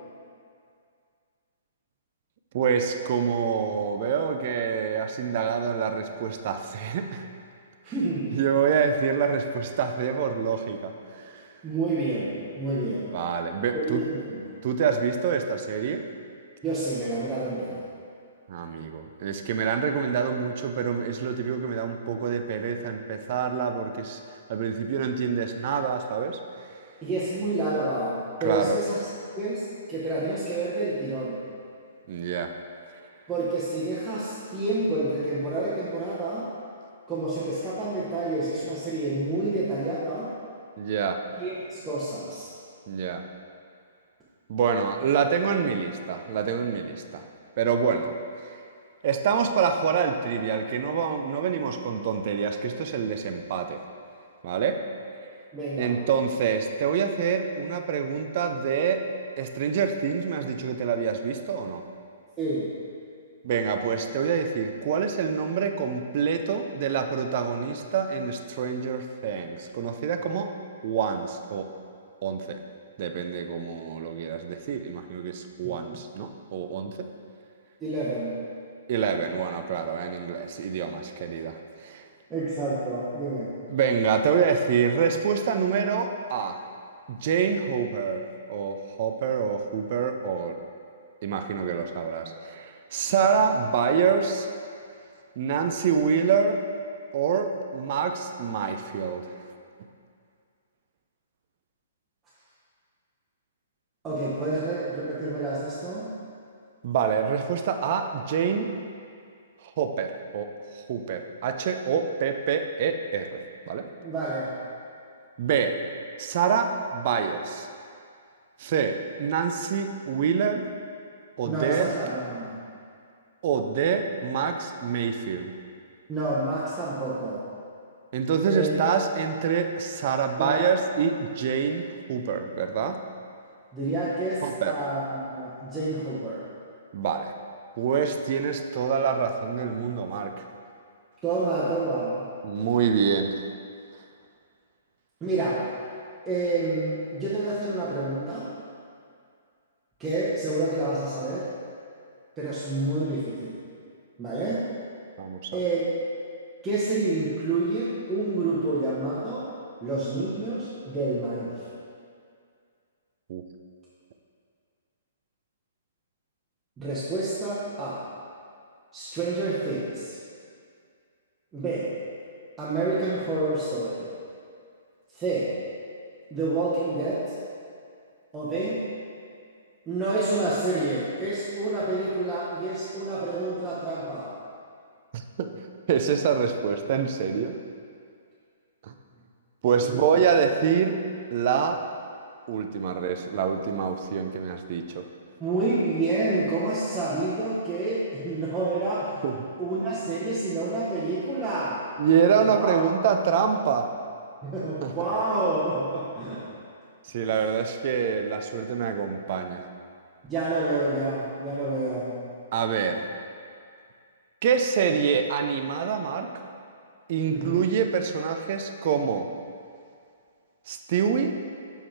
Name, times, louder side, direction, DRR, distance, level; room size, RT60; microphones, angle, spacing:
voice 1, 2.5-7.3 8.3-11.4 13.1-14.0 14.6-16.0 18.5-24.2 24.5-26.4 28.4-28.8 32.1-32.5 40.8-41.2 42.9-43.2 44.5-47.2 47.6-48.1 49.0-53.8 54.4-54.8 55.8-59.0 59.4-61.8 63.4-70.5 70.8-71.7 72.2-72.6 73.0-77.1 78.9-82.0 83.7-86.6 87.1-88.2 88.5-90.6 91.2-94.5 95.4-96.6 97.1-99.3 106.8-108.7 109.8-113.4 113.7-113.8 115.4-115.8 116.2-117.7 118.6-120.6 121.4-121.9 123.4-125.5 128.1-133.0 134.4-134.7 136.9-137.3 137.8-140.3 142.4-143.4 155.2-155.5 163.3-163.4 185.1-185.5 185.9-187.5 188.8-188.9 189.6-191.0 191.3-191.8 192.5-195.1 199.2-199.5 202.0-203.9 204.8-204.9 207.1-209.6 212.5-213.0 214.4-216.3 217.1-219.3 220.7-221.3, right 7 dB, 40° right, 6 dB, 0.4 m, -26 dB
voice 2, 7.8-8.4 11.6-13.2 13.7-14.4 16.6-17.8 27.0-29.0 29.4-31.4 33.3-36.5 37.1-40.3 41.4-42.5 55.5-56.0 62.4-62.7 75.6-75.9 77.8-78.4 82.3-83.5 104.0-106.1 114.0-114.5 121.4-122.6 126.1-127.4 128.5-128.9 130.4-130.6 133.7-136.4 141.2-142.3 145.2-145.6 146.3-148.5 150.0-151.5 152.4-153.6 154.2-154.7 155.5-155.9 156.6-159.5 159.8-161.6 166.8-168.0 168.9-170.2 171.5-171.9 172.6-174.1 175.1-175.5 176.3-177.3 178.3-178.8 179.9-184.3 189.8-190.2 195.4-199.3 199.6-201.8 202.4-202.8 204.4-206.4 210.3-212.2 217.3-217.7, right 2 dB, 15° right, -10 dB, 1.0 m, -28 dB
7.1 x 3.7 x 4.6 m, 2.3 s
figure-of-eight pair, 120°, 0 cm